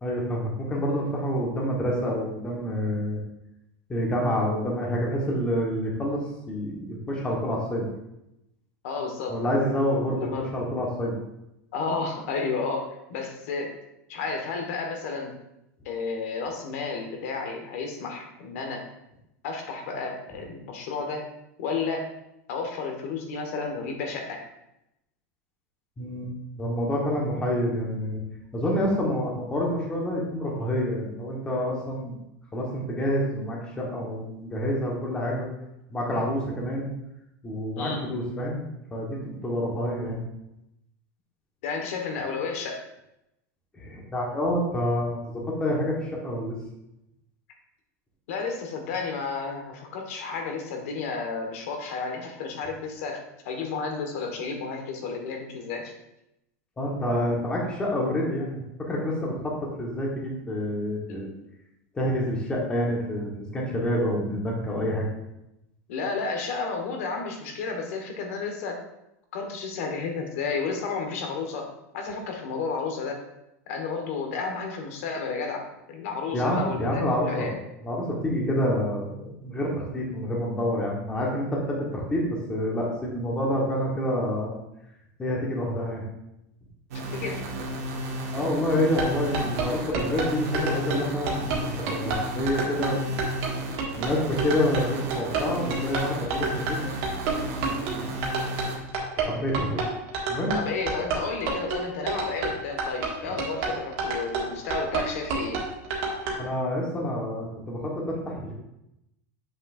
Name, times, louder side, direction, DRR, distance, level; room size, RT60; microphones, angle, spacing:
voice 1, 0.0-3.2 3.9-7.9 9.3-10.3 10.5-11.2 26.0-26.3 26.6-28.2 28.5-32.1 32.5-35.5 35.9-36.9 37.4-38.6 38.9-40.2 43.7-46.6 56.8-59.5 59.8-61.3 61.9-65.1 76.3-77.5 77.8-84.5 85.2-86.0 88.3-91.7 92.0-93.1 94.0-96.9 97.6-98.1 99.2-99.8 100.3-100.6 103.2-103.3 106.4-108.5, equal, 10° left, -3 dB, 1.2 m, -28 dB
voice 2, 8.8-9.4 10.2-10.5 11.7-13.7 14.1-15.4 15.8-18.8 19.4-21.2 21.6-22.0 22.5-24.4 37.8-38.0 41.6-42.8 48.3-53.2 53.4-55.9 61.1-61.2 65.9-68.8 69.3-71.7 71.9-73.2 73.7-75.6 75.9-77.6 87.1-87.4 100.5-105.6, left 4 dB, 65° left, 3 dB, 1.4 m, -32 dB
Broken Speaker, 86.9-98.8, right 1 dB, 85° right, 1.6 m, -33 dB
sound 1, 88.9-106.3, right 4 dB, 50° right, 1.7 m, -29 dB
7.5 x 6.3 x 2.5 m, 0.85 s
supercardioid pair, 165°, 8 cm